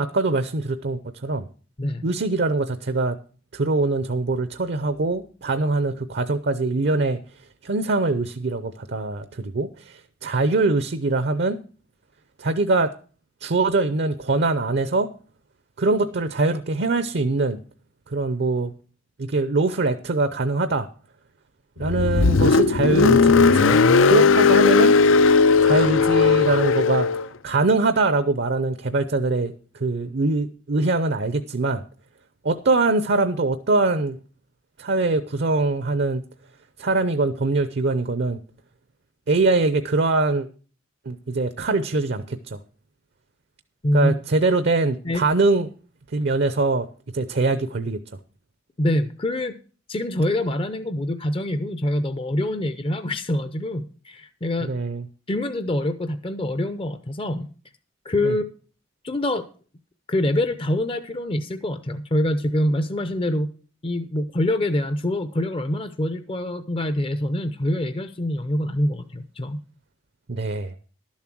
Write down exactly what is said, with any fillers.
아까도 말씀드렸던 것처럼 네. 의식이라는 것 자체가 들어오는 정보를 처리하고 반응하는 그 과정까지 일련의 현상을 의식이라고 받아들이고, 자율의식이라 하면 자기가 주어져 있는 권한 안에서 그런 것들을 자유롭게 행할 수 있는 그런 뭐 이게 lawful act가 가능하다라는 음. 것이 자율의식이죠. 그렇다고 하면은 자율의지라는 거가 가능하다라고 말하는 개발자들의 그 의, 의향은 알겠지만, 어떠한 사람도 어떠한 사회에 구성하는 사람이건 법률기관이건은 에이아이에게 그러한 이제 칼을 쥐어주지 않겠죠. 그러니까 음. 제대로 된 네. 반응 면에서 이제 제약이 걸리겠죠. 네, 그 지금 저희가 말하는 건 모두 가정이고 저희가 너무 어려운 얘기를 하고 있어가지고 제가 네. 질문들도 어렵고 답변도 어려운 것 같아서 그 좀 더 그 레벨을 다운할 필요는 있을 것 같아요. 저희가 지금 말씀하신 대로 이 뭐 권력에 대한 주어 권력을 얼마나 주어질 건가에 대해서는 저희가 얘기할 수 있는 영역은 아닌 것 같아요. 그렇죠? 네.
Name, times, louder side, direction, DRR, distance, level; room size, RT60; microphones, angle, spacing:
voice 1, 0.0-1.5 2.0-3.2 3.5-7.2 7.6-11.6 12.4-12.9 13.4-15.1 15.8-17.6 18.1-18.7 19.2-20.9 21.8-25.0 25.6-27.1 27.4-31.8 32.4-34.2 34.8-36.2 36.8-38.4 39.3-40.5 41.1-42.4 43.9-45.7 46.1-46.9 47.1-48.0 54.6-55.1 58.2-58.3 70.3-70.7, right 3 dB, 55° right, 12 dB, 0.6 m, -23 dB
Car, 21.8-27.3, left 4 dB, 80° left, 0.5 m, -17 dB
voice 2, 43.8-44.1 45.0-45.2 48.8-49.6 49.9-54.7 55.3-57.5 58.1-58.4 59.0-59.5 60.1-63.5 63.8-69.6, left 1 dB, 25° left, 10 dB, 0.5 m, -25 dB
12.0 x 7.3 x 6.1 m, 0.40 s
head